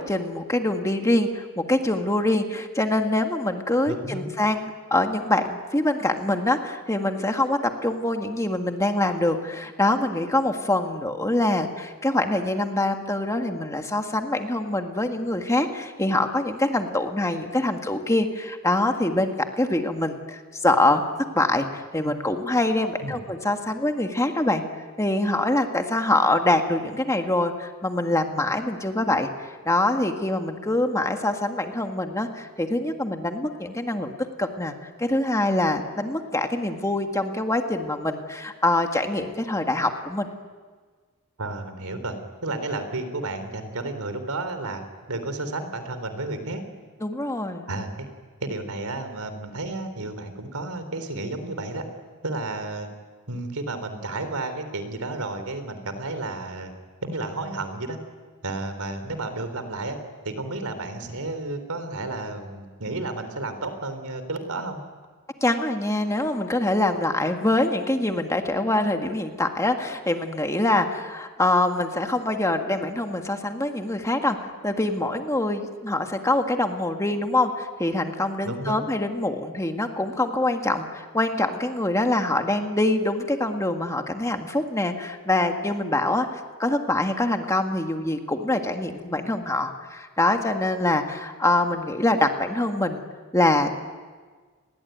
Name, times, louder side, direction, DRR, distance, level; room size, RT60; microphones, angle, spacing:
voice 1, 0.0-21.0 21.3-24.6 25.0-34.1 34.4-34.7 35.0-40.3 47.0-47.7 65.4-74.4 74.6-86.3 86.6-93.0 93.3-93.7, left 1 dB, 15° left, 5 dB, 1.7 m, -24 dB
voice 2, 3.9-4.4 23.0-23.2 41.4-42.2 42.4-44.8 45.1-46.6 47.7-48.1 48.4-51.8 52.2-52.9 53.3-56.7 57.0-58.0 58.4-60.0 60.2-64.8 78.4-78.9, right 2 dB, 80° right, 9 dB, 3.8 m, -32 dB
29.5 x 21.5 x 9.3 m, 1.5 s
head